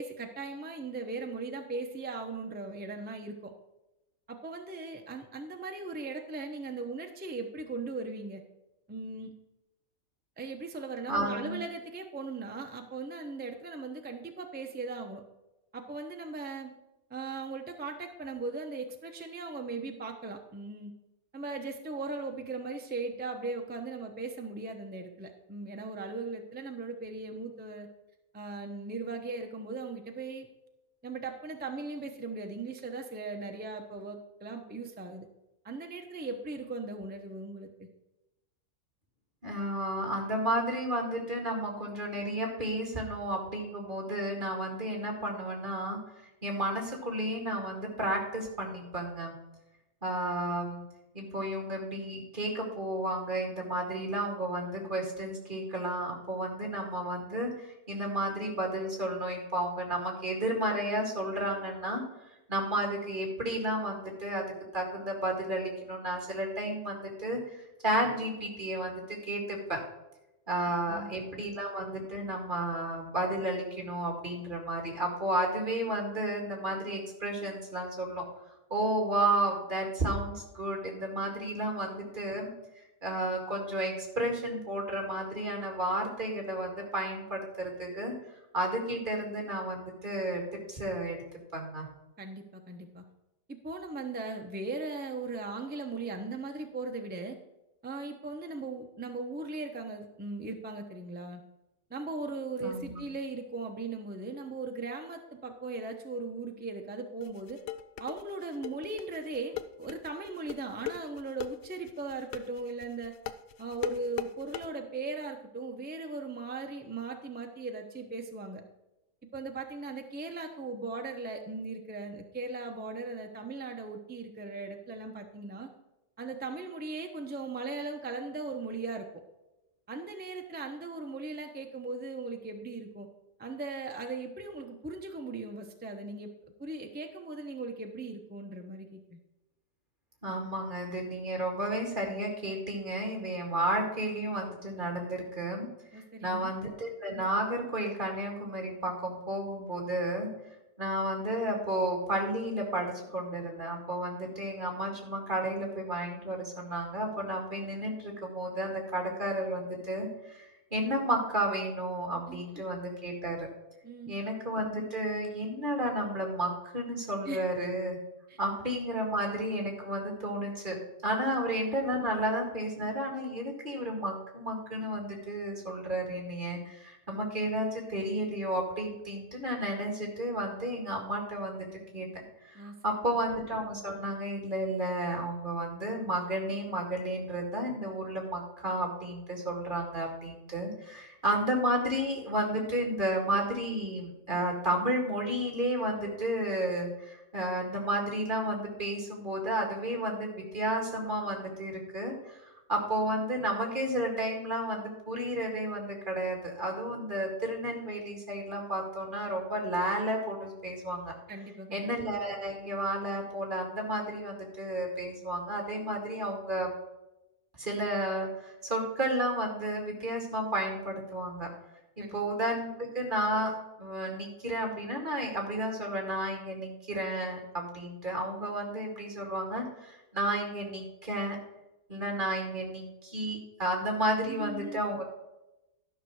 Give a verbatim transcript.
பேசி கட்டாயமா இந்த வேற மொழி தான் பேசியே ஆகணுன்ற இடம்லாம் இருக்கும். அப்போ வந்து அந் அந்த மாரி ஒரு இடத்துல நீங்க அந்த உணர்ச்சிய எப்படி கொண்டு வருவீங்க? ம். அ எப்படி சொல்ல வரேன்னா, ஒரு ஆ. அலுவலகத்துக்கே போணும்னா, அப்போ வந்து அந்த இடத்துல நம்ம வந்து கண்டிப்பா பேசியே தான் ஆகணும். அப்போ வந்து நம்ப அ அவங்கள்ட்ட கான்டாக்ட் பண்ணும்போது, அந்த எக்ஸ்பிரஷனையும் அவங்க மேபி பார்க்கலாம். ம். நம்ம ஜஸ்ட் ஓரல் ஒப்பிக்கிற மாரி ஸ்ட்ரெய்ட்டா அப்படியே உட்காந்து நம்ம பேச முடியாது அந்த இடத்துல. ம். ஏன்னா ஒரு அலுவலகத்துல நம்மளோட பெரிய மூத்த அ நிர்வாகியா இருக்கும்போது, அவங்ககிட்ட போய் நம்ம டப்புன்னு தமிழ்லயும் பேசிற முடியாது. இங்கிலீஷ்ல தான் சில நெறையா இப்போ வொர்க்லாம் யூஸ் ஆகுது. அந்த நேரத்துல எப்படி இருக்கும் அந்த உணர்வு உங்களுக்கு? ஆ அந்த மாதிரி வந்துட்டு நம்ம கொஞ்சம் நெறைய பேசணும் அப்படிங்கும்போது, நான் வந்து என்ன பண்ணுவேன்னா, என் மனசுக்குள்ளேயே நான் வந்து பிராக்டிஸ் பண்ணிப்பேங்க. ஆம் இப்போ இவங்க இப்படி கேட்க போவாங்க. இந்த மாதிரிலாம் அவங்க வந்து கொஸ்டின்ஸ் கேட்கலாம். அப்போ வந்து நம்ம வந்து இந்த மாதிரி பதில் சொல்லணும். இப்போ அவங்க நமக்கு எதிர்மறையா சொல்றாங்கன்னா, நம்ம அதுக்கு எப்படிலாம் வந்துட்டு அதுக்கு தகுந்த பதில் அளிக்கணும். நான் சில டைம் வந்துட்டு சாட் ஜிபிடிய வந்துட்டு கேட்டுப்பேன். ஆ ம். எப்படிலாம் வந்துட்டு நம்ம பதில் அளிக்கணும் அப்படின்ற மாரி. அப்போ அதுவே வந்து இந்த மாதிரி எக்ஸ்பிரஷன்ஸ்லாம் சொல்லும். "ஓ வாவ்! That sounds good." இந்த மாதிரிலாம் வந்துட்டு அ கொஞ்சம் எக்ஸ்பிரஷன் போடுற மாதிரியான வார்த்தைகள வந்து பயன்படுத்துறதுக்கு, அதுகிட்ட இருந்து நான் வந்துட்டு டிப்ஸ் எடுத்துப்பேங்க. கண்டிப்பா, கண்டிப்பா. இப்போ நம்ம அந்த வேற ஒரு ஆங்கில மொழி அந்த மாதிரி போறத விட, அ இப்போ வந்து நம்ப ஊ நம்ப ஊர்லயே இருக்காங்க ம் இருப்பாங்க தெரியுங்களா? நம்ப ஒரு ஒரு ஆமா. சிட்டில இருக்கோம் அப்டின்னும்போது, நம்ப ஒரு கிராமத்து பக்கம் ஏதாச்சும் ஒரு ஊருக்கு எதுக்காவது போம்போது, அவங்களோட மொழின்றதே ஒரு தமிழ் மொழி தான். ஆனா அவங்களோட உச்சரிப்பா இருக்கட்டும், இல்ல இந்த அ ஒரு பொருளோட பேரா இருக்கட்டும், வேற ஒரு மாரி மாத்தி மாத்தி ஏதாச்சும் பேசுவாங்க. இப்ப வந்து பார்த்தீங்கன்னா, அந்த கேரளாக்கு பார்டர்ல இருக்கிற கேரளா பார்டர் அந்த தமிழ்நாட ஒட்டி இருக்கிற இடத்துலலாம் பார்த்தீங்கன்னா, அந்த தமிழ் மொழியே கொஞ்சம் மலையாளம் கலந்த ஒரு மொழியா இருக்கும். அந்த நேரத்துல அந்த ஒரு மொழியெல்லாம் கேட்கும்போது உங்களுக்கு எப்படி இருக்கும்? அந்த அத எப்படி உங்களுக்கு புரிஞ்சுக்க முடியும் ஃபர்ஸ்ட்டு? அத நீங்க எப் புரி கேட்கும்போது நீங்க உங்களுக்கு எப்படி இருக்குன்ற மாரி கேட்கிறேன். ஆமாங்க. இது நீங்க ரொம்பவே சரியா கேட்டீங்க. இது என் வாழ்க்கையிலயும் வந்துட்டு நடந்திருக்கு. ஓ! நான் சரிங்க. வந்துட்டு இந்த நாகர்கோயில், கன்னியாகுமரி பக்கம் போகும்போது, நான் வந்து அப்போ பள்ளியில படிச்சு கொண்டிருந்தேன். அப்போ வந்துட்டு எங்க அம்மா சும்மா கடையில போய் வாங்கிட்டு வர சொன்னாங்க. அப்போ நான் போய் நின்னுட்டுருக்கும்போது, அந்த கடைக்காரர் வந்துட்டு, "என்னம்மா அக்கா வேணும்?" அப்படின்ட்டு வந்து கேட்டாரு. ம். எனக்கு வந்துட்டு, "என்னடா நம்மள மக்குன்னு சொல்றாரு?" அப்படிங்கிற மாதிரி எனக்கு வந்து தோணுச்சு. ஆனா அவரு என்ட்டலாம் நல்லா தான் பேசினாரு. ஆனா எதுக்கு இவரு மக்கு மக்குன்னு வந்துட்டு சொல்றாரு என்னைய? நமக்கு ஏதாச்சும் தெரியலையோ? அப்படி இப்படின்ட்டு நான் நெனச்சுட்டு வந்து எங்க அம்மாட்ட வந்துட்டு கேட்டேன். ஆ அப்போ சரிங்க. வந்துட்டு அவங்க சொன்னாங்க, "இல்ல, இல்ல அவங்க வந்து மகனே, மகளேன்றது தான் இந்த ஊர்ல மக்கா அப்படின்ட்டு சொல்றாங்க" அப்படின்ட்டு. அந்த மாதிரி வந்துட்டு இந்த மாதிரி அ தமிழ் மொழியிலே வந்துட்டு அ இந்த மாதிரிலாம் வந்து பேசும்போது, அதுவே வந்து வித்தியாசமா வந்துட்டு இருக்கு. அப்போ வந்து நமக்கே சில டைம்லாம் வந்து புரியிறதே வந்து கிடையாது. அதுவும் இந்த திருநெல்வேலி சைட்லாம் பார்த்தோம்னா, ரொம்ப ழல போட்டு பேசுவாங்க. கண்டிப்பா, கண்டிப்பா. "என்னல, இங்க வால, போல" அந்த மாதிரி வந்துட்டு பேசுவாங்க. அதே மாதிரி அவங்க சில சொற்கள்லாம் வந்து வித்தியாசமா பயன்படுத்துவாங்க. இப்போ கண்டிப்பா. உதாரணத்துக்கு நான் அ நிக்கிறேன் அப்டின்னா, நான் அப்படிதான் சொல்வேன். "நான் இங்க நிக்கிறேன்" அப்படின்ட்டு. அவங்க வந்து எப்படி சொல்லுவாங்க, "நான் இங்க நிக்கேன்" இல்ல "நான் இங்க நிக்கி" அந்த மாதிரி வந்துட்டு அவங்க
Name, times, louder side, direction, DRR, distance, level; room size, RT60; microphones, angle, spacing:
voice 1, 0.0-3.5 4.3-8.4 8.9-9.3 10.4-15.2 15.7-16.7 17.1-20.9 21.3-27.9 28.3-30.5 31.0-35.3 35.6-37.9 70.9-71.1 92.2-93.0 93.5-97.4 97.8-101.4 101.9-107.6 108.0-113.1 113.6-118.6 119.3-125.7 126.2-129.2 129.9-133.1 133.4-136.3 136.6-139.2 145.9-146.5 162.3-162.6 163.8-164.2 167.2-167.4 168.3-168.4 171.2-171.6 172.1-172.2 182.5-182.9 211.3-211.8 222.0-222.2 234.3-234.8, right 3 dB, 10° right, 4 dB, 0.7 m, -38 dB
voice 2, 11.1-11.6 39.4-46.0 46.4-49.3 50.0-50.8 51.1-62.0 62.5-64.4 64.7-67.4 67.8-69.8 70.5-78.2 78.7-88.1 88.5-90.4 90.7-91.2 91.5-91.9 102.6-103.0 140.2-150.3 150.8-163.5 164.1-168.0 168.4-170.8 171.0-181.7 181.9-202.4 202.7-211.1 211.7-216.8 217.6-221.5 222.0-231.4 231.9-235.0, right 1 dB, 35° right, 1 dB, 2.3 m, -32 dB
sound 1, 107.2-114.7, left 11 dB, 65° left, 0.7 m, -38 dB
12.0 x 6.0 x 4.8 m, 0.95 s
omnidirectional pair, 1.5 m